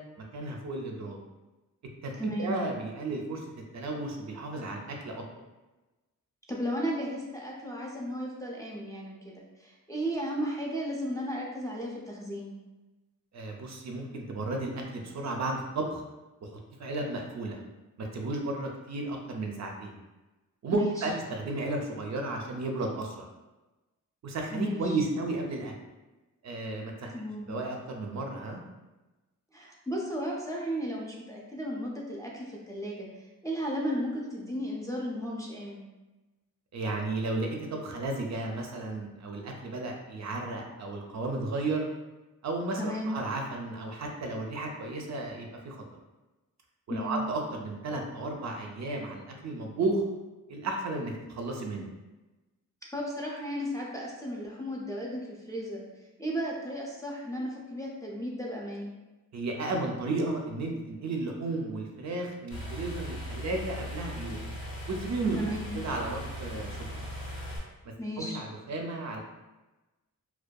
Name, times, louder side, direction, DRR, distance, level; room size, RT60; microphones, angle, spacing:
voice 1, 0.3-1.2 2.0-3.4 3.7-5.2 13.3-16.0 16.4-17.6 18.0-20.0 20.6-23.3 24.2-25.7 26.4-27.1 27.5-28.6 36.7-41.9 42.4-45.8 46.9-50.0 50.5-51.9 59.3-64.5 64.9-65.4 65.7-67.1 68.2-69.2, right 2 dB, 55° right, 1 dB, 0.4 m, -33 dB
voice 2, 2.1-2.5 6.5-12.5 20.7-21.1 24.5-25.0 27.1-27.5 29.5-33.1 33.4-35.8 42.8-43.1 46.9-47.2 52.9-55.8 56.2-58.9 65.3-65.7 68.0-68.4, equal, 10° left, -4 dB, 0.4 m, -34 dB
sound 1, 62.5-67.6, equal, 90° left, 0.9 m, -38 dB
2.5 x 2.2 x 2.2 m, 1.1 s
wide cardioid pair, 90°, 33 cm